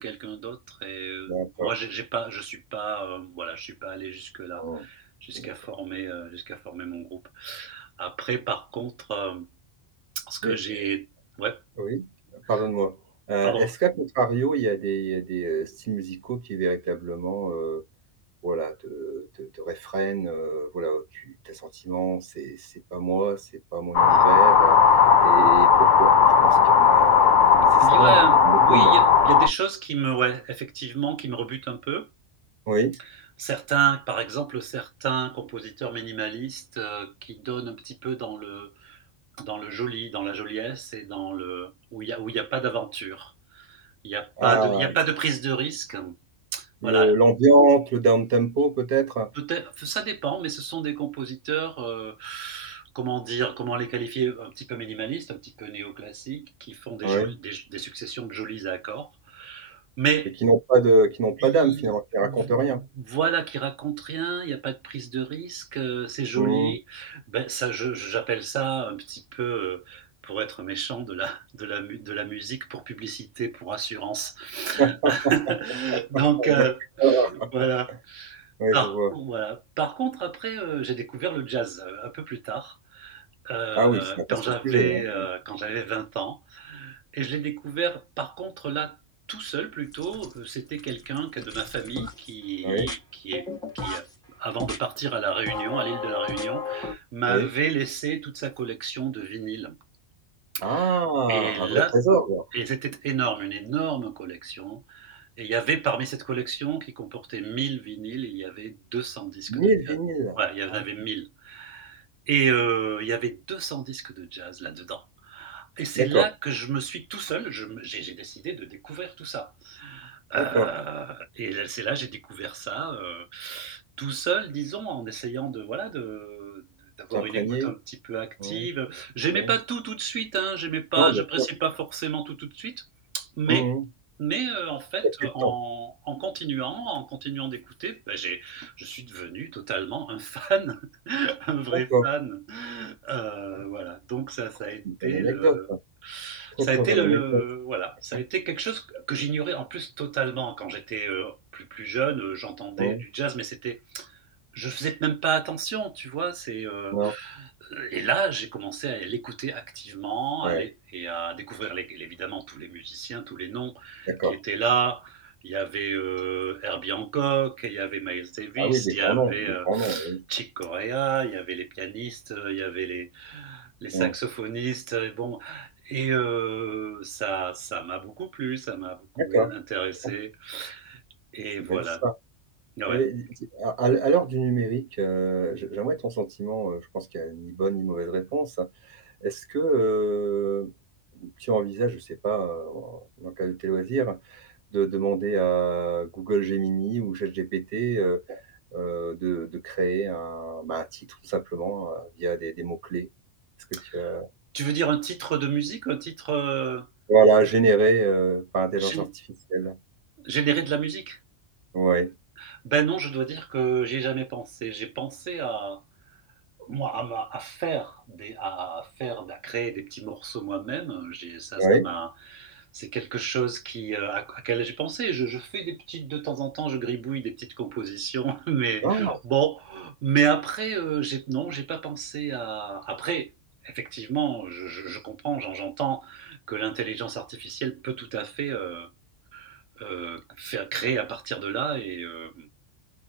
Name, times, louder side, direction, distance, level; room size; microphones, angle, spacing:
voice 1, 0.0-9.5 10.2-11.1 11.4-11.6 12.4-12.6 13.4-13.7 27.8-32.1 33.4-39.0 39.4-46.1 46.5-47.1 49.4-60.3 61.4-61.9 62.2-89.0 89.3-93.5 93.7-94.1 94.4-99.8 100.5-101.0 101.3-101.9 102.5-109.9 110.4-126.6 127.0-132.9 133.1-133.7 134.2-145.7 146.0-154.1 154.5-181.0 181.3-182.0 182.8-183.0 203.7-204.1 204.5-206.9 208.8-209.1 210.2-211.2 212.4-215.8 216.6-233.3 233.6-238.9 239.3-242.5, right 8 dB, 80° right, 1.1 m, -30 dB
voice 2, 1.3-1.7 4.6-4.9 5.3-5.5 10.4-10.6 11.8-12.1 12.5-13.0 13.3-17.8 18.4-23.4 23.7-24.8 25.2-28.2 28.4-28.9 32.7-33.0 44.4-44.9 46.8-49.3 57.0-57.3 60.4-62.8 66.4-66.8 74.8-75.3 76.1-76.7 77.0-77.5 78.6-79.1 83.8-85.3 92.6-92.9 97.3-97.5 100.6-102.4 109.5-110.4 116.0-116.3 120.4-120.7 127.1-127.7 128.4-128.7 129.3-129.5 131.0-131.5 133.5-133.8 135.0-135.5 141.7-142.0 144.9-145.8 146.6-147.4 152.8-153.0 156.9-157.2 160.4-160.7 164.1-164.4 168.6-170.2 173.9-174.1 179.2-179.5 180.0-180.1 181.7-182.1 182.9-183.2 183.5-188.7 189.2-190.7 191.2-194.4 194.7-198.4 198.7-203.1 203.7-204.3 207.1-209.1 209.5-209.8 211.7-212.1 221.6-221.9 228.8-229.2, right 4 dB, 65° right, 0.7 m, -24 dB
sound 1, 23.9-29.5, left 6 dB, 60° left, 0.5 m, -16 dB
sound 2, 89.9-90.5 90.8-92.3 92.8-93.0 93.3-94.1 94.6-94.8 95.5-96.9, left 5 dB, 5° left, 0.7 m, -33 dB
2.8 x 2.2 x 2.7 m
omnidirectional pair, 1.3 m